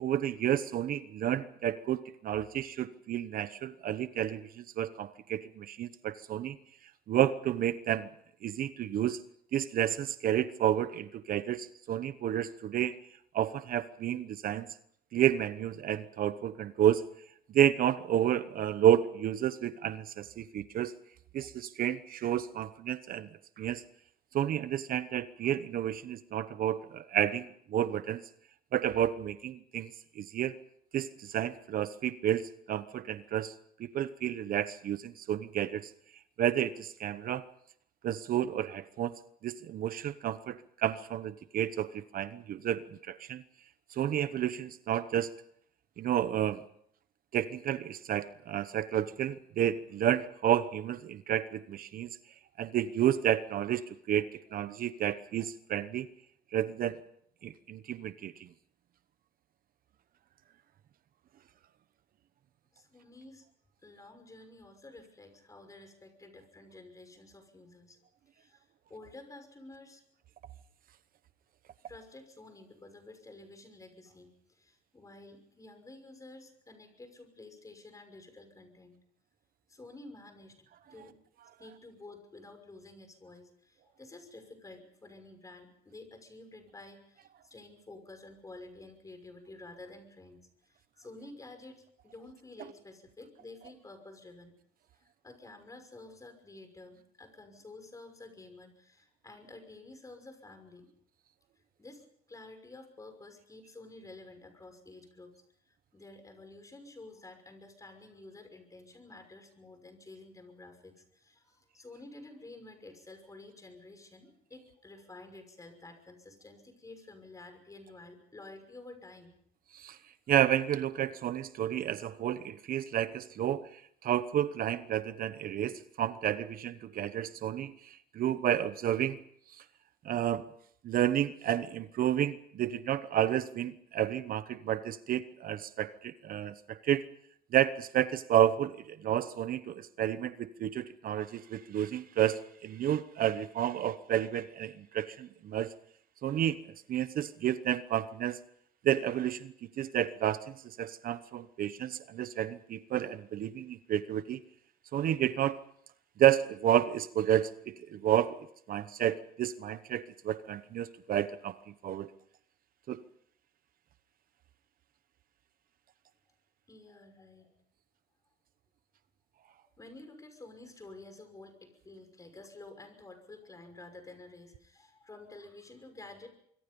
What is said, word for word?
Over the years, Sony learned that good technology should feel natural. Early televisions were complicated machines, but Sony worked to make them easy to use. These lessons carried forward into gadgets. Sony products today often have clean designs, clear menus, and thoughtful controls. They don't overload users with unnecessary features. This restraint shows confidence and experience. Sony understands that real innovation is not about uh, adding more buttons, but about making things easier. This design philosophy builds comfort and trust. People feel relaxed using Sony gadgets, whether it is camera, console, or headphones. This emotional comfort comes from the decades of refining user interaction. Sony evolution is not just, you know, uh, technical; it's psych- uh, psychological. They learned how humans interact with machines, and they use that knowledge to create technology that feels friendly rather than i- intimidating. Sony's long journey also reflects how they respected different generations of users. Older customers trusted Sony because of its television legacy, while younger users connected through PlayStation and digital content. Sony managed to speak to both without losing its voice. This is difficult for any brand. They achieved it by staying focused on quality and creativity rather than trends. Sony gadgets don't feel age specific, they feel purpose driven. A camera serves a creator, a console serves a gamer, and a T V serves a family. This clarity of purpose keeps Sony relevant across age groups. Their evolution shows that understanding user intention matters more than chasing demographics. Sony didn't reinvent itself for each generation, it refined itself. That consistency creates familiarity and loyal- loyalty over time. Yeah, when you look at Sony's story as a whole, it feels like a slow, thoughtful climb rather than a race. From television to gadgets, Sony grew by observing, uh, learning, and improving. They did not always win every market, but they stayed uh, respected. Uh, respected. That respect is powerful. It allows Sony to experiment with future technologies with losing trust. A new uh, reform of experiment and interaction emerged. Sony experiences give them confidence. Their evolution teaches that lasting success comes from patience, understanding people, and believing in creativity. Sony did not just evolve its products, it evolved its mindset. This mindset is what continues to guide the company forward. So, Yeah, right. When you look at Sony's story as a whole, it feels like a slow and thoughtful climb rather than a race. From television to gadget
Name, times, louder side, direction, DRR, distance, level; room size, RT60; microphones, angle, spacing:
voice 1, 0.0-6.6 7.1-8.1 8.4-9.2 9.5-13.0 13.3-14.7 15.1-17.0 17.5-20.9 21.3-23.3 23.6-23.8 24.3-28.2 28.7-30.5 30.9-33.5 33.8-35.9 36.4-37.4 38.0-43.4 43.9-45.3 46.0-46.7 47.3-52.1 52.6-56.1 56.5-57.0 57.4-58.3 119.7-120.0 120.3-129.2 130.0-130.5 130.8-137.0 137.5-145.7 146.2-146.6 146.9-148.4 148.8-154.4 154.9-155.6 156.2-158.4 158.7-161.6 161.8-162.1 162.9-163.0, right 11 dB, 60° right, 13 dB, 1.0 m, -30 dB
voice 2, 62.7-63.5 63.8-68.0 68.3-70.0 71.9-79.0 79.7-81.2 81.6-94.5 94.9-100.9 101.8-105.3 105.7-119.3 166.7-167.5 169.6-176.3, left 2 dB, 20° left, 7 dB, 6.0 m, -51 dB
25.5 x 24.0 x 5.4 m, 0.67 s
cardioid pair, 110°, 17 cm